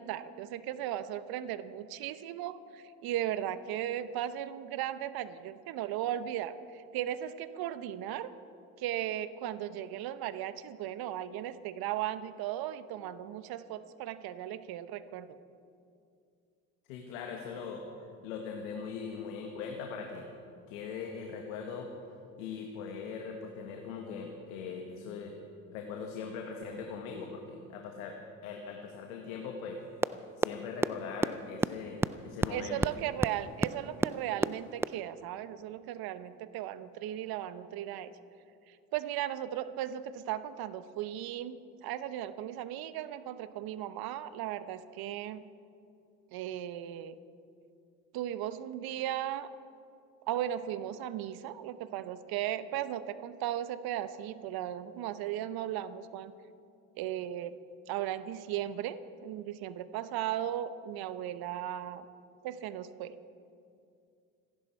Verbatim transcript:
Claro, yo sé que se va a sorprender muchísimo y de verdad que va a ser un gran detalle, yo creo que no lo va a olvidar. Tienes es que coordinar que cuando lleguen los mariachis, bueno, alguien esté grabando y todo y tomando muchas fotos para que a ella le quede el recuerdo. Sí, claro, eso lo, lo tendré muy, muy en cuenta para que quede el recuerdo y poder pues tener como que eh, eso de recuerdo siempre presente conmigo, porque a pasar, al, al pasar del tiempo pues siempre recordar ese, ese Eso es lo momento. que real, eso es lo que realmente queda, ¿sabes? Eso es lo que realmente te va a nutrir y la va a nutrir a ella. Pues mira, nosotros, pues lo que te estaba contando, fui a desayunar con mis amigas, me encontré con mi mamá, la verdad es que eh, tuvimos un día, ah bueno, fuimos a misa, lo que pasa es que pues no te he contado ese pedacito, la verdad, como hace días no hablamos, Juan, eh, ahora en diciembre, en diciembre pasado, mi abuela pues se nos fue.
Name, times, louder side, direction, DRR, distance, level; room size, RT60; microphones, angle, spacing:
voice 1, 0.0-8.3 8.8-15.3 32.5-38.1 38.7-41.6 41.8-45.5 46.3-47.2 48.1-49.5 50.3-56.3 57.0-57.6 57.9-62.0 62.4-63.2, right 11 dB, 60° right, 13 dB, 0.9 m, -36 dB
voice 2, 16.9-17.8 18.2-20.3 20.7-21.9 22.4-25.3 25.7-28.2 28.4-29.8 30.4-32.9, left 5 dB, 80° left, 2 dB, 1.6 m, -40 dB
chuck-scintilla, 30.0-30.1 30.4-30.5 30.8-30.9 31.2-31.3 31.6-31.7 32.0-32.1 32.4-32.5 32.8-32.9 33.2-33.3 33.6-33.7 34.0-34.1 34.4-34.5 34.8-34.9, right 3 dB, 5° right, 0.3 m, -25 dB
26.5 x 11.0 x 4.5 m, 2.4 s
hypercardioid pair, 60°, 41 cm